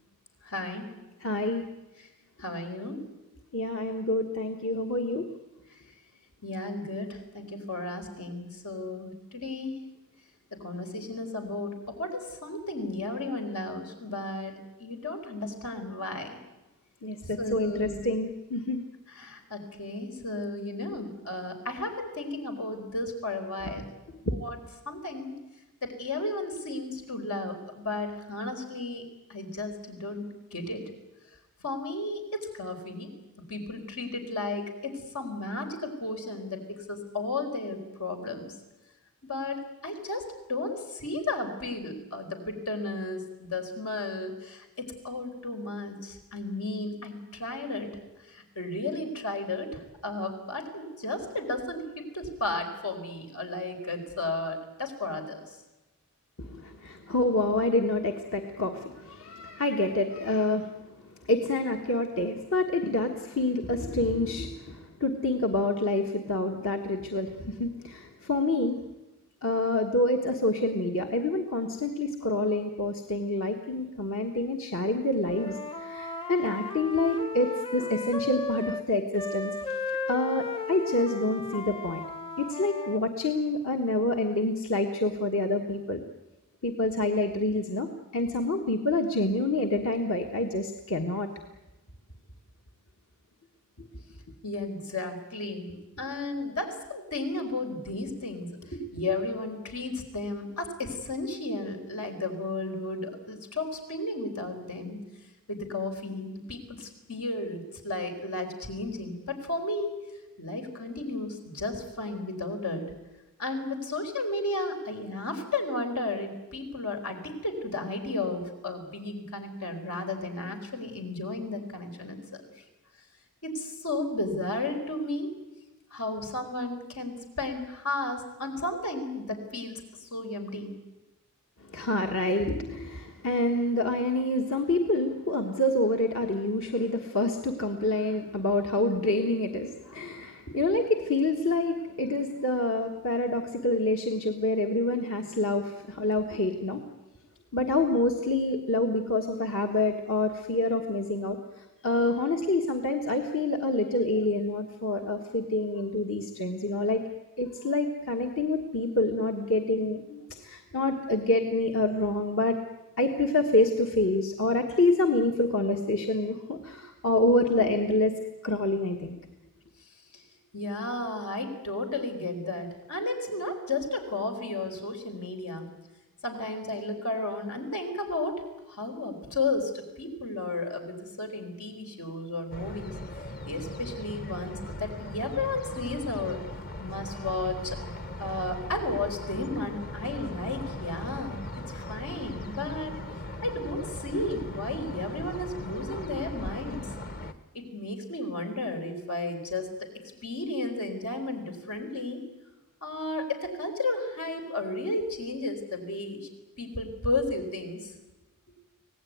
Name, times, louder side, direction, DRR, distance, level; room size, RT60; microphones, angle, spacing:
voice 1, 0.4-0.9 2.4-3.0 6.4-9.9 10.6-16.4 17.2-18.0 19.1-23.9 24.3-24.6 24.8-25.3 25.8-29.0 29.3-30.8 31.6-33.1 33.5-38.5 39.2-48.0 48.3-55.4 94.4-105.0 105.5-110.0 110.4-112.8 113.4-122.4 123.4-125.3 125.9-130.7 139.9-140.0 140.5-140.6 167.6-167.7 170.1-170.2 170.5-175.7 176.2-183.0 183.4-186.4 186.8-187.8 188.2-191.4 191.7-193.0 193.4-196.9 197.5-202.2 202.8-206.3 206.6-207.9, left 2 dB, 90° left, 5 dB, 4.6 m, -33 dB
voice 2, 1.2-1.7 3.5-5.2 17.0-18.8 24.2-24.3 56.4-60.7 61.2-68.8 69.4-79.8 80.1-82.0 82.4-86.0 86.6-91.3 93.8-93.9 131.7-146.8 147.5-157.0 157.4-162.6 163.0-168.1 168.4-169.2, left 2 dB, 60° left, 3 dB, 1.6 m, -27 dB
Wind instrument woodwind instrument, 75.2-78.9 79.1-83.0, left 4 dB, 25° left, 0.8 m, -35 dB
sound 1, 182.5-197.3, left 1 dB, 40° left, 1.1 m, -39 dB
25.5 x 18.0 x 9.5 m, 1.0 s
head